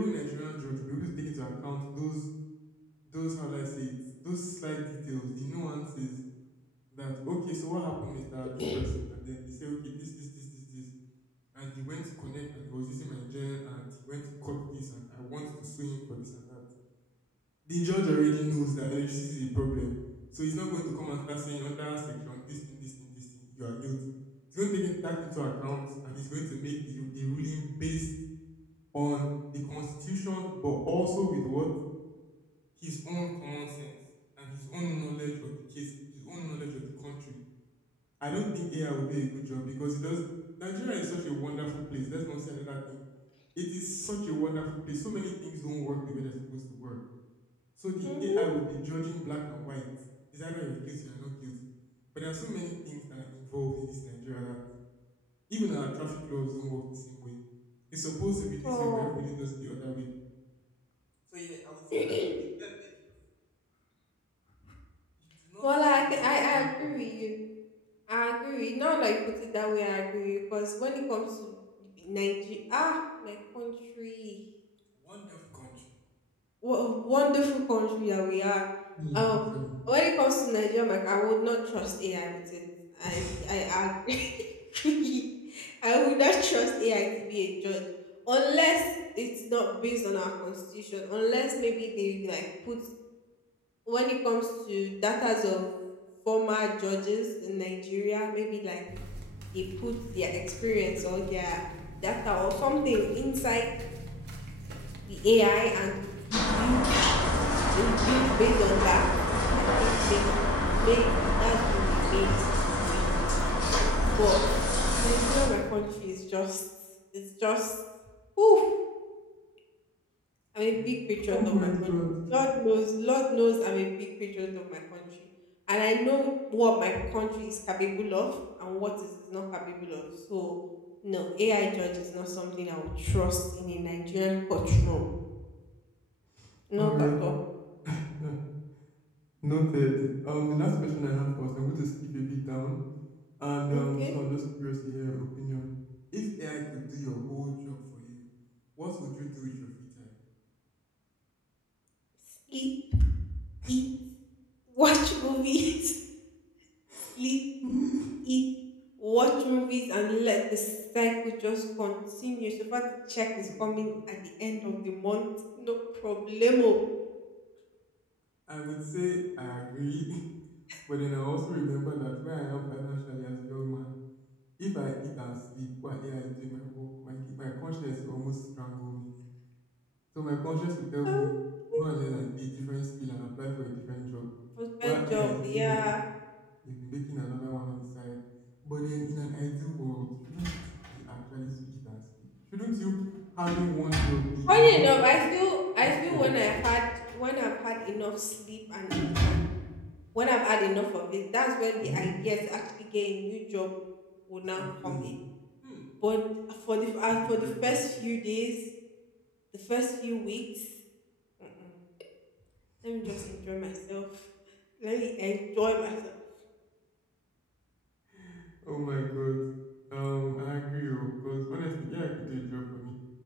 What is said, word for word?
Nigerian judge will always take into account those those how do I say it, those slight details, the nuances that okay, so what happened is that this person and then they say okay, this, this, this, this, this. And he went to connect and he was using my gel and he went to cut this and I wanted to sue him for this and that. The judge already knows that this is a problem. So he's not going to come and start saying under section this thing, this thing, this thing, you are guilty. He's going to take that into account and he's going to make the, the ruling based on the constitution, but also with what? His own common sense and his own knowledge of the case, his own knowledge of the country. I don't think A I will do a good job because it does. Nigeria is such a wonderful place. Let's not say another thing. It is such a wonderful place. So many things don't work the way they're supposed to work. So the mm-hmm. A I will be judging black and white. Is either you're guilty or not guilty. But there are so many things that are involved in this Nigeria that even our traffic laws don't work the same way. It's supposed to be the same way, but it does the other way. So yeah, I would say that. Well, I, th- I I agree with you. I agree. Now that you put it that way, I agree. Because when it comes to Nigeria, ah, my country, wonderful country, what wonderful country that we are. Mm-hmm. Um, when it comes to Nigeria, like, I would not trust A I with it. I I agree. I would not trust A I to be a judge unless it's not based on our constitution. Unless maybe they like put when it comes to data of former judges in Nigeria, maybe like they put their experience or their data or something inside the A I and build based on that. I think they make that would be made. But Nigeria, my country is just it's just oof. I'm a big patriot of my country. Lord knows, Lord knows I'm a big patriot of my country. And I know what my country is capable of and what it is not capable of. So, no, A I judge is not something I would trust in a Nigerian courtroom. Not okay. At all. Noted. Um, the last question I have for us, I'm going to skip a bit down. And um, okay. So I'm just curious to hear your opinion. If A I could do your whole job for you, what would you do with your free time? Sleep, eat, watch movies, sleep, eat, watch movies, and let the cycle just continue. So far, the check is coming at the end of the month, no problemo. I would say I agree, but then I also remember that where I am financially as a young man, if I eat and sleep while A I doing my work, my, my conscience will almost strangle me. So my conscience will tell me, go and learn a different skill and apply for a different job. Different job, yeah. You'll be making another one on the side. But then in an ideal world, shouldn't you actually eat and sleep? Shouldn't you having one job? Funny enough, I feel I feel when I've had when I've had enough sleep and when I've had enough of it, that's when the idea to actually get a new job will now come in. But for the uh, for the first few days, the first few weeks, mm-mm. let me just enjoy myself. Let me enjoy myself. Oh my god. Um, I agree, because honestly, yeah, I could do a job for me.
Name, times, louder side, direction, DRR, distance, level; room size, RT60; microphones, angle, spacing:
voice 1, 0.0-2.3 3.1-3.9 4.2-6.2 6.9-10.8 11.5-16.6 17.7-19.9 20.3-23.9 24.5-28.1 28.9-29.3 29.6-31.7 32.8-33.9 34.4-37.4 38.2-40.2 40.6-43.0 43.6-47.0 47.8-49.8 50.3-51.5 52.1-54.6 55.5-57.4 57.9-60.1 61.3-62.2 62.6-62.9 65.5-65.7 65.9-66.2 66.5-66.9 75.0-75.7 79.0-79.7 83.0-83.5 112.2-112.5 120.7-120.9 121.3-122.2 136.4-137.2 137.8-138.3 139.4-142.8 143.4-145.7 146.1-148.2 148.8-149.7 149.9-150.1 153.6-153.7 156.9-157.2 157.6-158.1 163.3-163.6 168.5-170.2 170.9-173.9 174.6-179.1 180.1-181.3 181.8-184.2 184.8-185.8 186.6-188.2 188.6-190.5 190.9-192.0 192.5-192.9 193.4-194.8 195.1-195.2 195.8-196.3 201.8-202.1 204.5-205.1 205.6-205.8 207.4-207.8 213.0-213.3 218.1-219.4 219.9-222.9, right 1 dB, 10° left, -4 dB, 0.9 m, -35 dB
voice 2, 48.1-48.5 58.6-59.1 61.9-62.4 65.6-67.3 68.1-71.5 72.0-74.4 76.6-78.6 79.1-79.4 79.9-82.6 83.0-84.3 84.7-85.2 85.5-87.8 88.3-88.8 89.2-92.8 93.9-95.7 96.3-98.8 99.5-101.6 102.0-103.7 105.1-106.8 107.7-109.0 109.6-112.4 112.8-113.2 114.0-114.4 114.9-116.6 117.1-117.7 118.4-118.7 120.5-121.9 122.3-125.0 125.7-128.3 128.6-130.0 130.3-130.5 131.0-135.0 136.7-137.3 143.7-144.1 152.5-152.7 153.7-153.8 154.7-155.9 157.2-157.4 158.3-158.4 159.0-165.3 165.6-165.7 166.0-166.8 170.7-170.8 181.0-181.3 181.7-181.8 184.6-186.0 194.5-196.8 197.1-199.5 200.1-203.7 204.3-205.1 206.0-206.2 206.7-208.5 209.7-210.4 211.4-211.7 212.8-214.1 214.8-215.9, left 2 dB, 25° left, 2 dB, 0.5 m, -28 dB
sound 1, 98.9-115.8, right 1 dB, 45° right, 0.6 m, -42 dB
sound 2, 106.3-115.5, left 1 dB, 80° left, 1.0 m, -26 dB
sound 3, 190.2-191.0 191.4-191.5 193.0-194.3 196.4-197.3 197.8-198.0 198.3-198.5 198.9-199.6, equal, 10° right, 1.1 m, -32 dB
6.2 x 2.2 x 3.4 m, 1.3 s
head